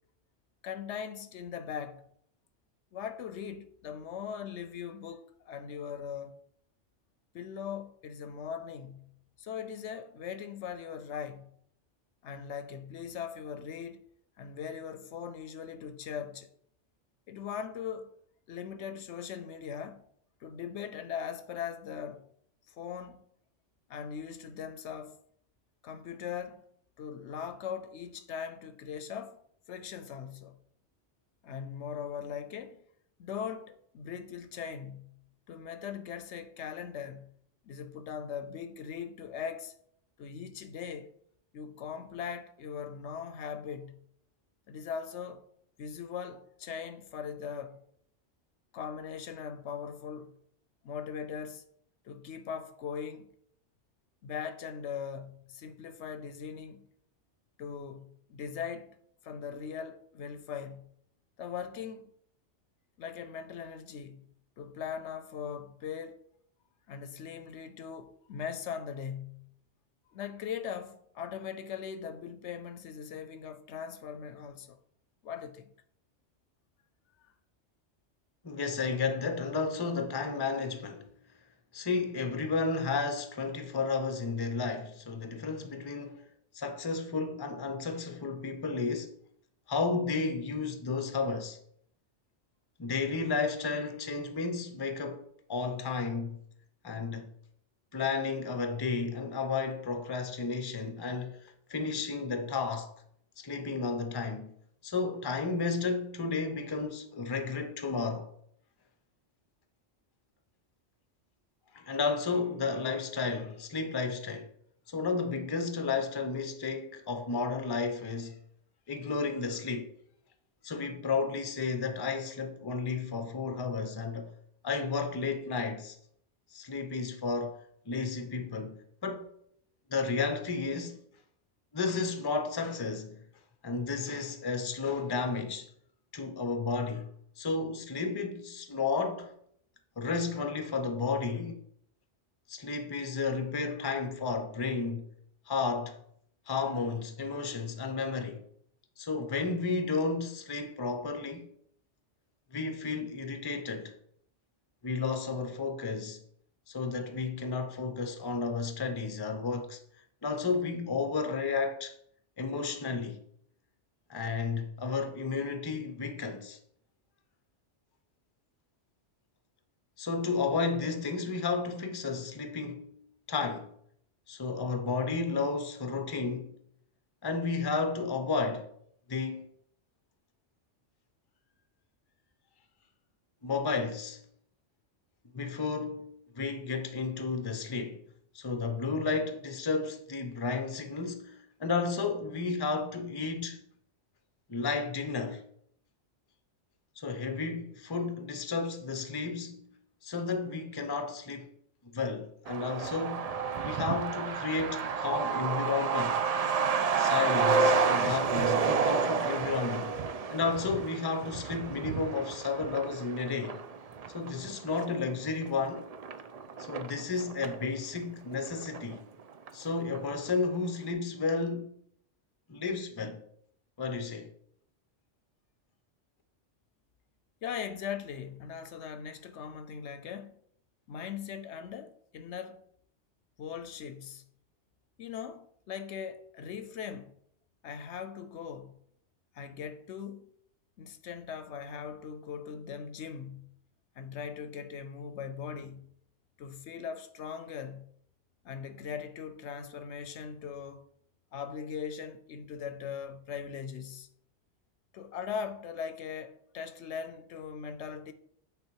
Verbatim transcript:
condensed in the bag. What to read, the more live you book and your uh, pillow, it is a morning. So it is a waiting for your ride and like a place of your read and where your phone usually to church. It want to limited social media to debate and as per as the phone and use to themselves computer to lock out each time to create of frictions also and moreover like a don't breathe will chain to method gets a calendar this is put on the big read to x to each day you complete your now habit that is also visual chain for the combination and powerful motivators to keep off going batch and uh, simplify designing to decide from the real welfare. The working like a mental energy to plan of uh, pair and slimly to mess on the day. The creative automatically the bill payments is a saving of transformer also. What do you think? Yes, I get that. And also the time management. See, everyone has twenty-four hours in their life. So the difference between successful and unsuccessful people is how they use those hours. Daily lifestyle change means wake up on time and planning our day and avoid procrastination and finishing the task, sleeping on the time. So time wasted today becomes regret tomorrow. And also the lifestyle, sleep lifestyle. So one of the biggest lifestyle mistake of modern life is ignoring the sleep. So we proudly say that I slept only for four hours and I work late nights. Sleep is for lazy people. But the reality is, this is not success and this is a slow damage to our body. So, sleep is not rest only for the body, sleep is a repair time for brain, heart, hormones, emotions, and memory. So, when we don't sleep properly, we feel irritated, we lose our focus so that we cannot focus on our studies or works. And also, we overreact emotionally and our immunity weakens. So, to avoid these things, we have to fix a sleeping time. So, our body loves routine and we have to avoid the mobiles before we get into the sleep. So the blue light disturbs the brain signals, and also we have to eat light dinner. So heavy food disturbs the sleeps so that we cannot sleep well. And also we have to create calm environment, silence, darkness, or comfort environment. And also we have to sleep minimum of seven hours in a day. So this is not a luxury one. So this is a basic necessity. So a person who sleeps well lives well. What do you say? Yeah, exactly. And also the next common thing like a mindset and inner world shifts. You know, like a reframe. I have to go. I get to instant of I have to go to them gym and try to get a move by body to feel of stronger and gratitude transformation to obligation into that uh, privileges to adapt like a test learn to mentality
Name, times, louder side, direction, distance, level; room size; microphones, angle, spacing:
voice 1, 0.6-2.0 2.9-6.4 7.3-9.1 9.4-11.5 12.2-14.0 14.4-16.5 17.3-18.1 18.5-20.0 20.4-22.2 22.7-23.3 23.9-25.2 25.8-26.6 27.0-29.4 29.7-30.6 31.4-32.8 33.2-35.2 35.5-37.3 37.6-39.7 40.2-41.1 41.5-44.0 44.7-45.4 45.8-47.8 48.7-50.3 50.8-51.6 52.0-53.3 54.2-56.9 57.6-59.0 59.2-60.9 61.4-62.1 63.0-64.3 64.6-66.2 66.9-69.5 70.1-74.8 75.2-75.7 77.2-77.3 227.4-230.4 230.9-232.6 233.4-234.3 235.0-237.1 237.6-238.8 239.3-240.3 240.8-243.6 244.0-245.9 246.4-247.9 248.4-250.9 251.3-254.1 254.9-258.1, left 7 dB, 80° left, 0.9 m, -40 dB
voice 2, 78.4-81.1 81.7-86.2 86.5-89.1 89.7-91.6 92.8-96.4 96.8-97.3 97.9-101.4 101.7-102.9 103.4-104.5 104.8-108.3 111.7-114.5 114.9-118.4 118.9-119.9 120.6-124.3 124.6-126.0 126.5-127.6 127.9-129.3 129.9-131.0 131.7-133.2 133.6-135.7 136.1-139.3 140.0-141.6 142.5-145.1 145.5-146.0 146.5-148.4 149.0-151.5 152.5-153.9 154.8-156.2 156.7-159.8 160.2-161.9 162.4-163.2 164.1-166.6 170.0-172.9 173.3-173.7 174.3-176.5 177.2-178.7 179.1-179.5 183.4-184.2 185.3-188.0 188.3-193.6 194.5-195.4 197.0-199.6 200.0-201.5 201.9-203.4 203.6-206.2 207.0-210.0 210.3-213.6 214.1-215.9 216.6-219.0 219.5-221.8 222.5-223.2 223.8-224.3, left 4 dB, 25° left, 0.6 m, -32 dB
Truck, 202.5-217.6 218.0-218.1 218.3-219.2 219.5-219.6 219.9-220.3, right 5 dB, 55° right, 0.4 m, -30 dB
8.5 x 3.8 x 4.6 m
omnidirectional pair, 1.2 m